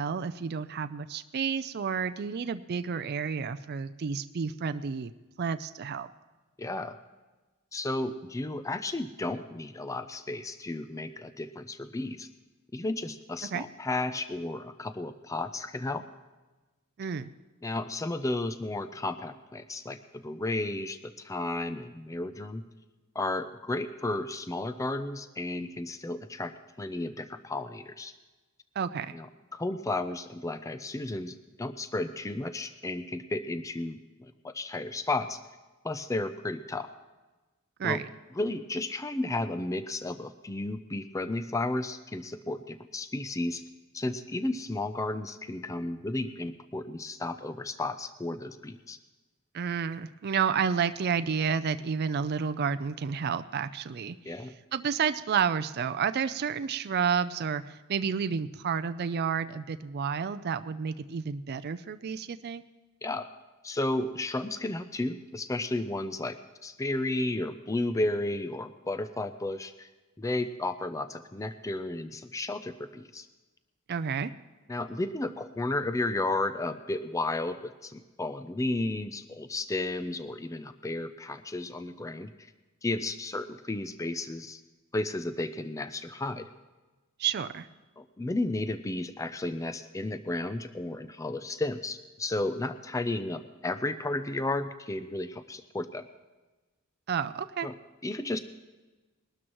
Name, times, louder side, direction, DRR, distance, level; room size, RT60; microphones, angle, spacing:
voice 1, 0.0-5.1 5.4-6.1 13.5-13.6 17.0-17.3 28.8-29.1 37.8-38.0 49.5-54.4 54.7-62.6 73.9-74.3 87.2-87.7 97.1-97.7, right 6 dB, 50° right, 11 dB, 0.4 m, -30 dB
voice 2, 6.6-7.0 7.7-12.3 12.7-16.0 17.6-22.6 23.1-28.1 29.1-35.4 35.8-36.9 37.8-38.0 38.4-43.6 43.9-49.0 54.3-54.5 63.0-63.3 63.6-69.9 70.2-73.3 74.7-82.5 82.8-84.6 84.9-86.5 88.0-96.1 97.6-97.7 98.0-98.4, left 2 dB, 15° left, 10 dB, 0.4 m, -33 dB
21.0 x 12.5 x 3.0 m, 1.2 s
head